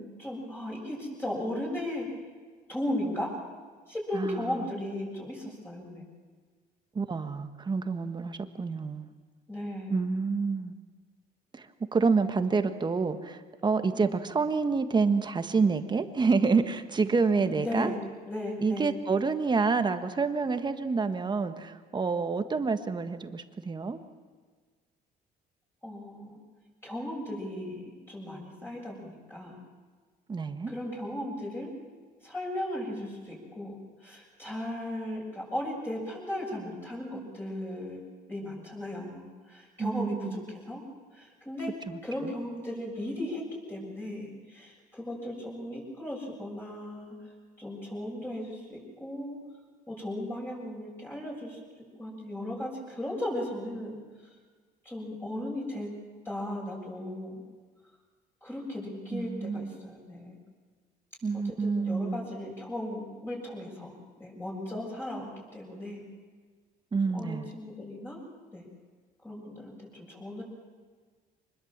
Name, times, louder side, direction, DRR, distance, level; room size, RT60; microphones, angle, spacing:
voice 1, 0.0-2.1 2.7-3.3 3.9-6.1 9.5-10.0 13.9-14.0 17.3-18.0 18.3-18.9 25.8-26.4 26.8-29.6 30.7-31.7 32.2-33.8 34.0-38.0 38.3-40.8 41.1-41.7 42.0-47.1 47.6-49.4 49.9-51.6 52.0-54.0 54.9-55.9 56.3-57.4 58.4-60.4 61.3-63.9 64.2-65.3 65.5-66.0 67.1-68.2 68.5-68.6 69.2-70.4, left 1 dB, 15° left, -3 dB, 7.2 m, -36 dB
voice 2, 4.1-4.7 6.9-9.1 9.9-10.7 11.5-17.9 18.6-24.0 30.3-30.7 39.8-40.4 41.9-42.3 59.1-59.7 61.2-62.2 66.9-67.5, right 4 dB, 25° right, 9 dB, 1.5 m, -28 dB
25.0 x 21.0 x 7.4 m, 1.5 s
cardioid pair, 110°, 17 cm